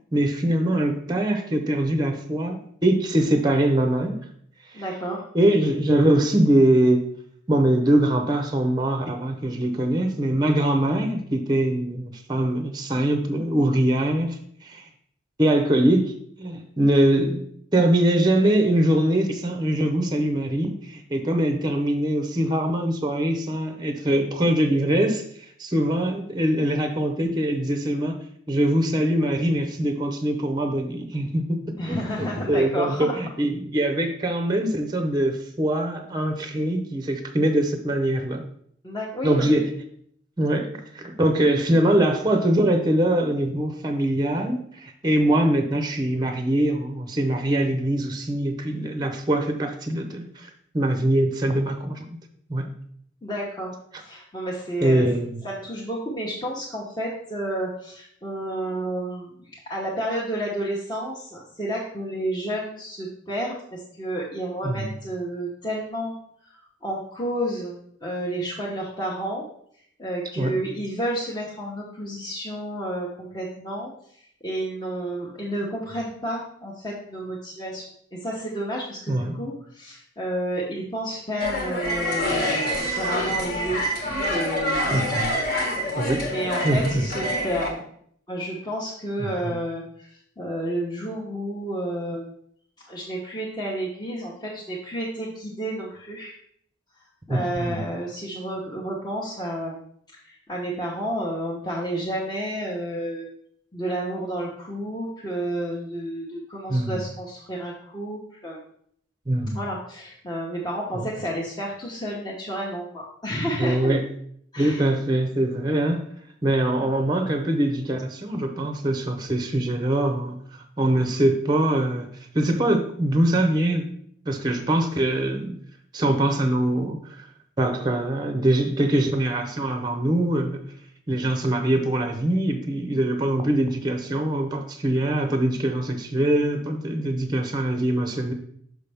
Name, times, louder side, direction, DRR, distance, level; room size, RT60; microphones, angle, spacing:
voice 1, 0.1-4.2 4.7-4.8 5.3-7.1 7.5-14.9 15.4-17.5 17.7-28.2 28.5-38.4 39.2-39.7 40.4-52.2 52.5-52.7 54.8-55.4 64.6-64.9 70.4-70.5 79.1-79.4 84.9-85.3 86.0-86.3 86.6-87.1 89.2-89.5 97.3-97.8 106.7-107.0 109.3-109.6 110.9-111.1 113.6-114.0 114.6-116.0 116.4-122.1 122.3-123.9 124.3-125.5 125.9-127.3 127.6-130.7 131.1-138.3, right 1 dB, 20° right, 6 dB, 0.6 m, -23 dB
voice 2, 4.7-5.3 31.8-33.3 38.8-39.6 53.2-55.0 55.4-66.2 66.4-69.5 70.0-73.9 74.4-77.8 78.1-83.9 84.2-85.0 85.8-85.9 86.3-87.8 88.3-90.1 90.4-92.3 92.8-96.4 97.3-99.8 100.2-103.3 103.7-108.6 109.5-113.9 114.5-114.9, right 1 dB, 20° left, -5 dB, 0.9 m, -31 dB
audacity maddness, 81.4-87.7, equal, 50° left, 1.3 m, -26 dB
6.3 x 5.5 x 3.4 m, 0.66 s
head